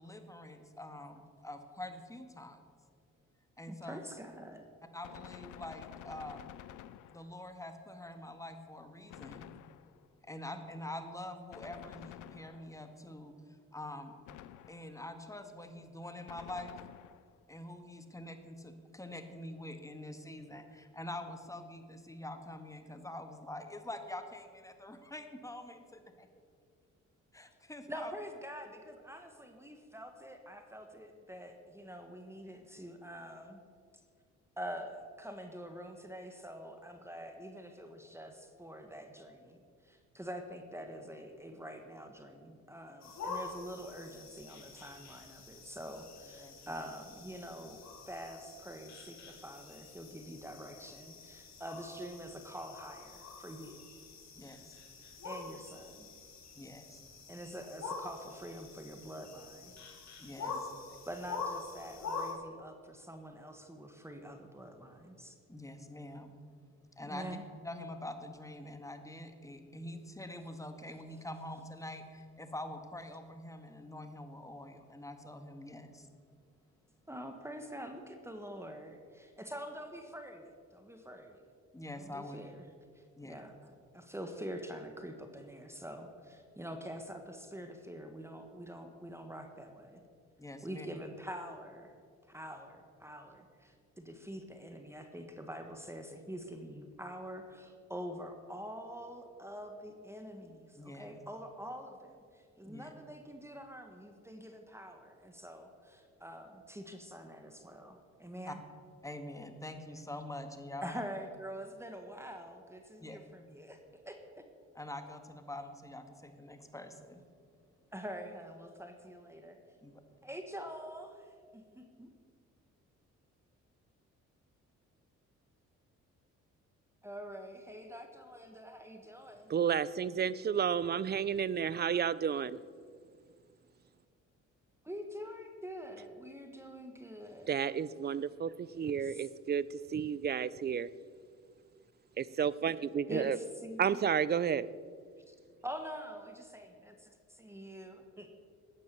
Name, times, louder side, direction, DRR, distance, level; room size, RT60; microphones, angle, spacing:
voice 1, 0.0-2.6 3.6-4.0 4.9-6.5 7.1-9.5 10.2-13.3 13.7-14.1 14.7-16.8 17.5-26.3 27.3-28.1 46.3-46.9 54.3-54.8 56.5-57.0 60.2-60.7 65.5-66.4 66.9-67.4 67.6-76.1 81.7-82.4 83.2-83.4 90.4-90.9 100.7-101.2 102.6-102.9 108.4-108.6 109.0-111.0 113.0-113.2 114.7-117.2 119.8-120.0, left 1 dB, 10° left, 6 dB, 1.7 m, -45 dB
voice 2, 3.7-4.6 27.9-33.6 34.6-53.9 55.2-56.1 57.3-59.8 61.1-65.3 67.0-67.4 77.1-81.4 81.9-82.6 82.9-90.0 90.6-91.9 92.3-108.6 110.8-114.4 117.9-119.6 120.2-122.1 127.0-129.5 134.8-137.5 138.8-139.3 143.1-144.2 145.3-145.4 145.6-148.3, equal, 10° right, 5 dB, 1.5 m, -46 dB
Gunshot gunfire, 5.0-7.5 9.1-10.1 11.5-12.9 14.3-15.1 16.3-17.4, left 12 dB, 90° left, 0.6 m, -51 dB
sound 1, 43.0-62.3, left 4 dB, 65° left, 3.3 m, -46 dB
voice 3, 129.5-132.6 137.5-140.9 142.2-143.4 143.8-144.7, right 7 dB, 35° right, 18 dB, 0.5 m, -31 dB
15.0 x 9.4 x 6.9 m, 2.1 s
cardioid pair, 90°, 30 cm